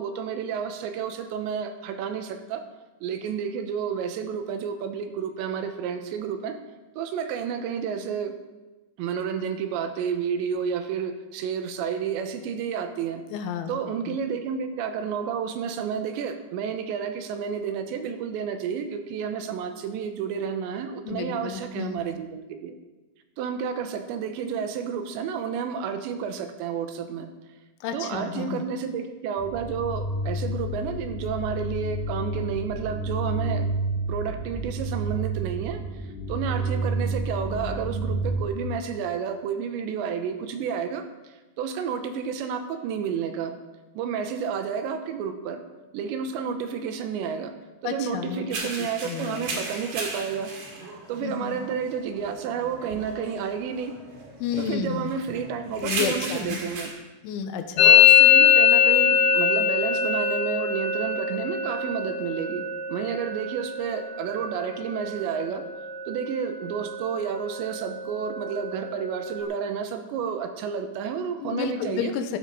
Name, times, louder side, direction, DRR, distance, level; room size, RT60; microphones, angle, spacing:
voice 1, 0.0-2.6 3.0-6.6 7.0-8.3 9.0-13.2 13.7-22.7 23.4-27.3 27.9-33.7 34.1-35.8 36.3-43.6 43.9-45.6 45.9-47.5 47.8-50.5 51.1-54.0 54.6-56.9 57.8-65.7 66.1-72.1, right 7 dB, 75° right, 7 dB, 3.0 m, -31 dB
voice 2, 13.3-13.8 14.0-14.2 21.0-22.1 27.8-28.7 47.8-48.4 48.8-49.6 51.2-51.6 54.4-55.1 55.7-56.6 57.2-57.9 71.4-72.4, left 7 dB, 85° left, 7 dB, 3.3 m, -31 dB
sound 1, 29.4-38.4, right 2 dB, 5° left, 3.6 m, -30 dB
sound 2, 48.5-56.9, right 3 dB, 50° right, 3.0 m, -36 dB
Musical instrument, 57.8-65.4 65.7-66.3 66.5-67.1 67.4-69.4, left 8 dB, 70° left, 3.2 m, -22 dB
13.0 x 12.0 x 4.8 m, 1.2 s
omnidirectional pair, 5.4 m